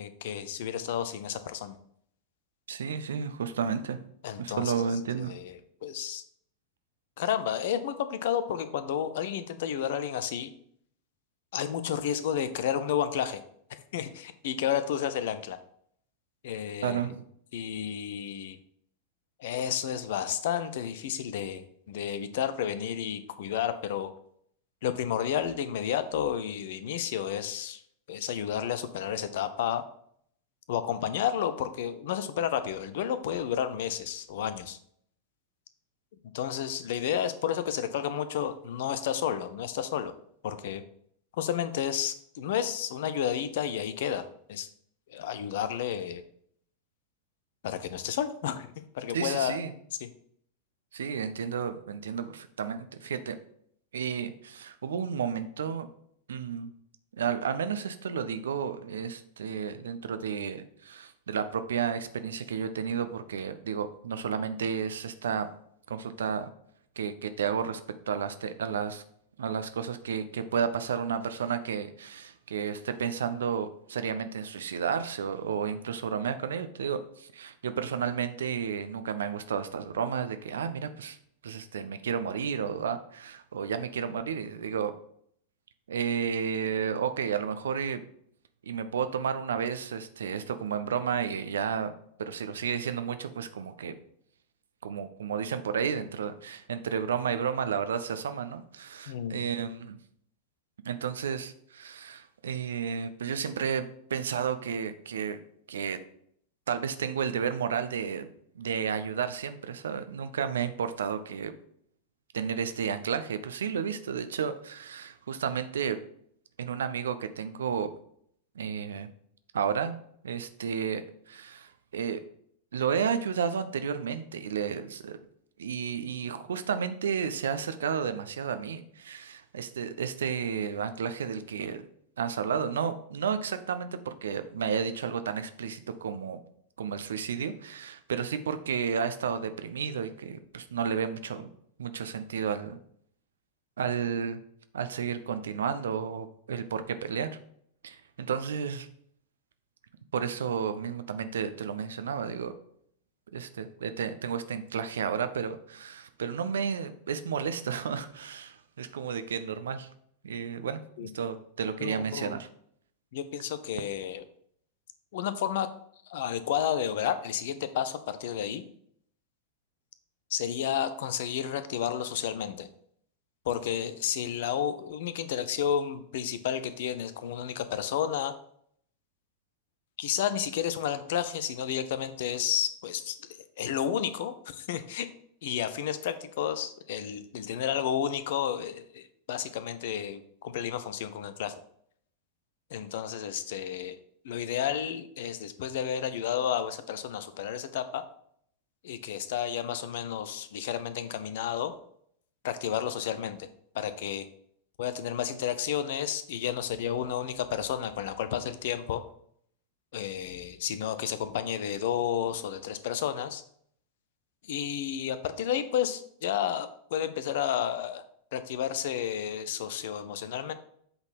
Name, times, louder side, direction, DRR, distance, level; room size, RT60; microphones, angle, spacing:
voice 1, 0.0-1.8 4.2-4.7 5.3-6.2 7.2-10.5 11.5-13.4 13.9-15.6 16.4-17.1 17.5-18.6 19.4-24.1 24.8-27.8 28.1-29.8 30.7-34.8 36.3-40.1 40.4-40.8 41.4-44.2 44.5-44.7 45.1-46.2 47.6-49.6 50.0-50.1 99.1-99.4 161.0-161.1 161.8-162.4 163.1-164.2 165.1-165.7 166.1-168.7 170.3-172.7 173.5-178.3 180.0-183.2 183.6-185.1 185.4-191.5 192.7-194.0 194.2-198.0 198.8-201.7 202.4-203.5 203.7-204.3 204.8-209.0 209.9-213.4 214.4-218.0 218.3-220.5, left 9 dB, 55° left, 12 dB, 0.6 m, -31 dB
voice 2, 2.7-4.0 4.4-5.3 16.8-17.2 49.1-49.7 50.9-53.4 53.9-55.9 56.3-56.7 57.2-65.5 65.9-66.5 67.0-67.8 68.1-69.0 69.4-81.2 81.4-84.9 85.9-88.0 88.7-91.9 92.2-94.0 94.8-100.0 100.8-105.4 105.7-106.0 106.7-108.3 108.6-111.5 112.3-116.0 116.6-117.9 118.6-119.1 119.5-121.0 121.3-122.2 122.7-125.2 125.6-131.9 132.2-136.4 136.8-141.5 141.8-142.8 143.8-144.4 144.7-147.3 147.8-148.9 150.1-152.5 153.3-159.9 160.2-162.5, right 7 dB, 65° right, 11 dB, 0.6 m, -32 dB
7.9 x 4.1 x 5.2 m, 0.67 s
figure-of-eight pair, 90°, 0 cm